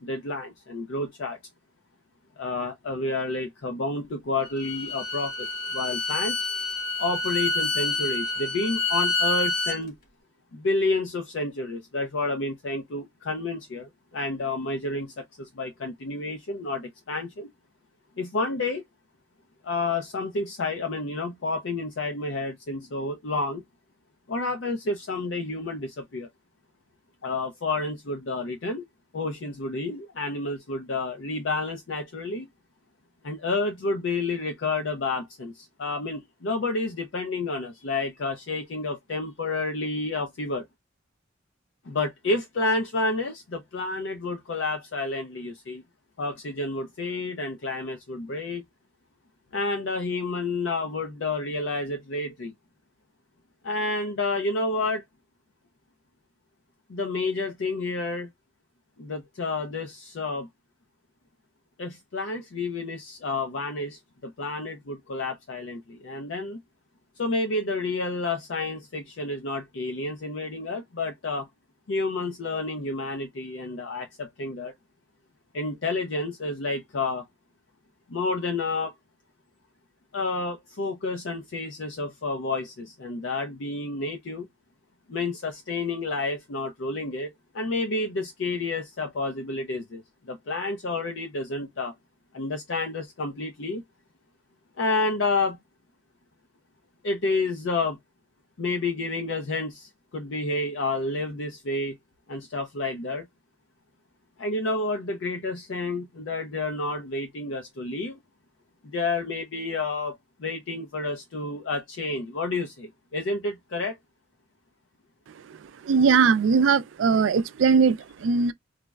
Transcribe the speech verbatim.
deadlines and growth charts. Uh, uh, we are like uh, bound to quarterly uh, profits, while plants operate in centuries. They've been on Earth and billions of centuries. That's what I've been trying to convince here, and uh, measuring success by continuation, not expansion. If one day uh, something side, I mean, you know, popping inside my head since so long, what happens if someday human disappear? Uh, forests would uh, return, oceans would heal, animals would uh, rebalance naturally, and Earth would barely record of absence. I mean, nobody is depending on us, like uh, shaking of temporarily a fever. But if plants vanish, the planet would collapse silently. You see, oxygen would fade, and climates would break, and a human uh, would uh, realize it later. And uh, you know what? The major thing here that uh, this uh, if plants vanish, uh, vanished, the planet would collapse silently. And then, so maybe the real uh, science fiction is not aliens invading Earth, but uh, humans learning humanity and uh, accepting that intelligence is like uh, more than a, a focus and faces of uh, voices, and that being native means sustaining life, not ruling it. And maybe the scariest uh, possibility is this: the plants already doesn't uh, understand us completely, and uh, it is uh, maybe giving us hints. Could be, hey, uh, live this way and stuff like that. And you know what? The greatest thing that they are not waiting us to leave. They are maybe uh, waiting for us to uh, change. What do you say? Isn't it correct? Yeah, you have uh, explained it in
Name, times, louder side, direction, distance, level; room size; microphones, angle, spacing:
voice 1, 0.0-1.4 2.4-6.5 7.0-9.9 10.5-17.5 18.2-18.8 19.6-23.6 24.3-26.3 27.2-28.8 29.1-32.5 33.2-40.6 41.9-45.8 46.2-48.6 49.5-52.5 53.6-55.0 56.9-58.3 59.0-60.5 61.8-66.6 67.2-71.5 71.9-74.7 75.5-77.2 78.1-78.9 80.1-84.5 85.1-90.0 90.3-91.9 92.3-93.8 94.8-95.6 97.0-98.0 98.6-102.0 102.3-103.3 104.4-108.2 108.8-114.0, left 3 dB, 65° left, 0.5 m, -30 dB
Bowed string instrument, 4.4-9.8, left 3 dB, 50° left, 0.9 m, -28 dB
voice 2, 115.8-118.5, right 5 dB, 70° right, 0.4 m, -20 dB
4.7 x 2.0 x 2.2 m
head